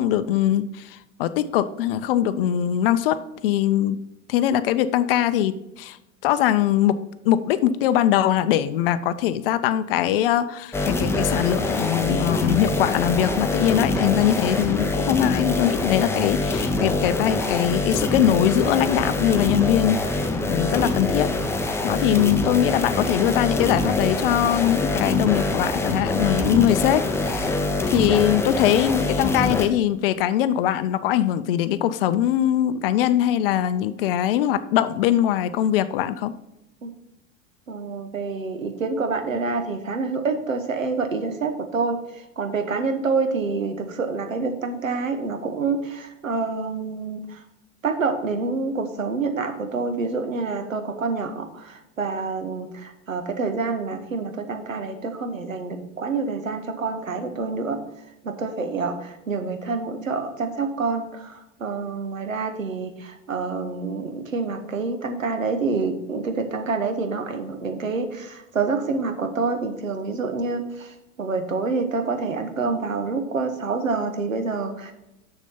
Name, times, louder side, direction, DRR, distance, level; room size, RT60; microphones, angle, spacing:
voice 1, 0.0-4.0 4.3-6.0 6.2-7.0 7.2-20.2 20.5-21.3 21.8-27.0 27.3-27.5 27.9-36.3, left 11 dB, 45° left, 13 dB, 0.5 m, -22 dB
sound 1, 10.7-29.7, left 2 dB, 5° left, 0.6 m, -24 dB
voice 2, 22.0-22.4 26.5-26.7 36.8-36.9 37.7-47.4 47.8-57.8 58.2-74.9, right 4 dB, 75° right, 7 dB, 1.1 m, -27 dB
7.0 x 6.7 x 4.3 m, 0.89 s
figure-of-eight pair, 85°, 40 cm